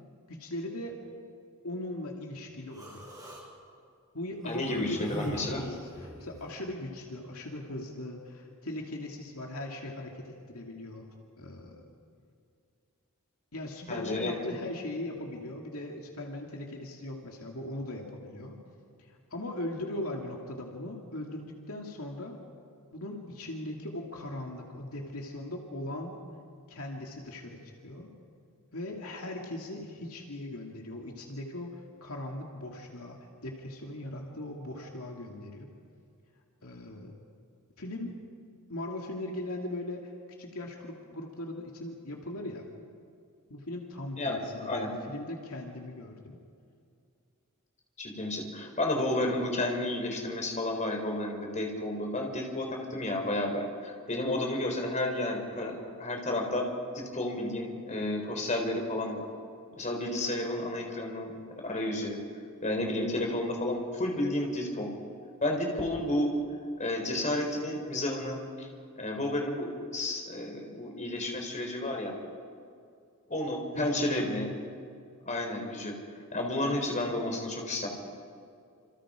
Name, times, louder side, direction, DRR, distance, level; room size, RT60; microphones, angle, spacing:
voice 1, 0.3-1.0 1.6-3.1 4.1-11.0 11.4-11.8 13.5-18.5 19.0-22.4 22.9-26.2 26.7-27.6 27.8-28.1 28.7-35.7 36.6-37.1 37.8-38.2 38.7-40.1 40.4-42.6 43.5-46.4 73.7-74.5, left 1 dB, 70° left, 0 dB, 2.6 m, -39 dB
Human voice, 2.7-3.4 4.4-6.3, equal, 15° right, 4.9 m, -41 dB
voice 2, 4.4-5.6 13.9-14.5 44.2-44.9 48.0-56.6 56.9-59.2 59.8-61.3 61.6-62.2 62.6-64.9 65.4-66.3 66.8-68.7 69.0-72.2 73.3-74.5 75.3-75.9 76.3-77.9, left 1 dB, 35° left, 2 dB, 4.1 m, -31 dB
28.0 x 28.0 x 5.1 m, 2.4 s
head